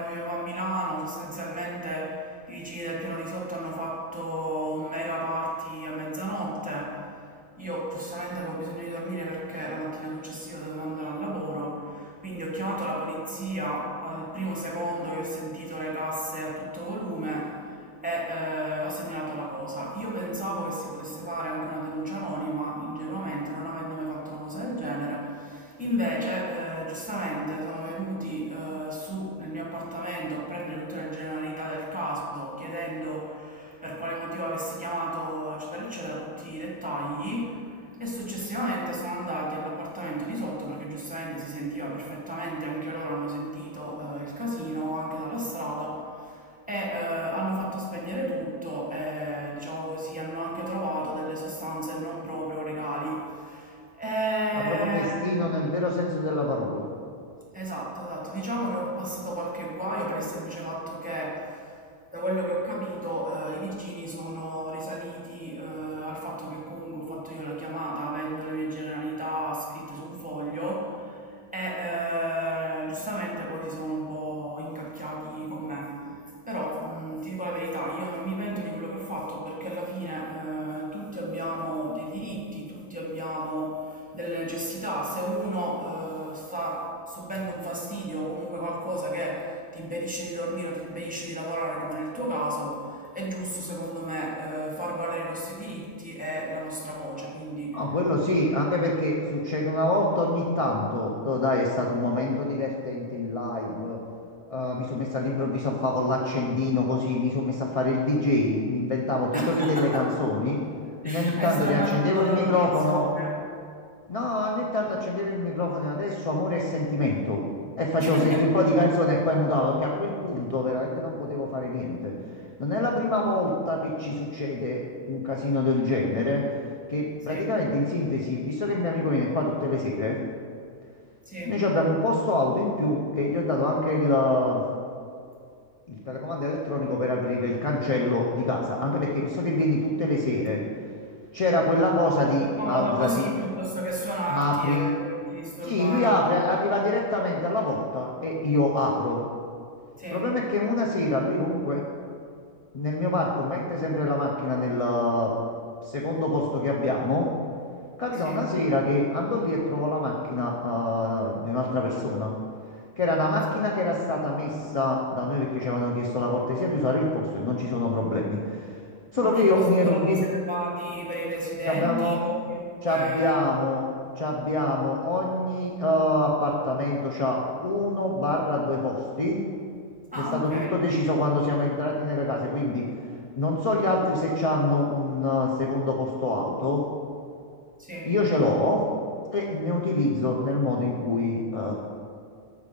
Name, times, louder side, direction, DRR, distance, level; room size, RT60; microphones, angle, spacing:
voice 1, 0.0-7.3 7.6-55.5 57.5-61.8 62.1-97.8 109.3-110.2 111.0-113.3 118.0-118.5 127.3-127.5 131.3-131.6 142.2-146.5 150.0-150.3 158.2-158.4 169.2-173.6 180.1-180.7 187.8-188.1, right 1 dB, 5° right, -4 dB, 1.0 m, -32 dB
voice 2, 54.5-56.8 97.7-104.0 104.5-110.6 111.0-113.1 114.1-117.4 117.8-122.2 122.6-124.8 125.1-126.4 126.9-130.2 131.4-134.6 135.9-140.6 141.3-143.3 144.3-144.9 145.6-149.2 150.1-151.8 152.7-155.3 155.8-157.3 158.0-162.3 163.0-168.7 169.1-170.2 171.7-172.2 172.8-173.8 174.2-179.4 180.1-182.9 183.4-186.8 188.0-188.8 189.3-191.7, left 2 dB, 45° left, -2 dB, 0.4 m, -25 dB
6.7 x 4.9 x 5.0 m, 2.3 s
omnidirectional pair, 1.4 m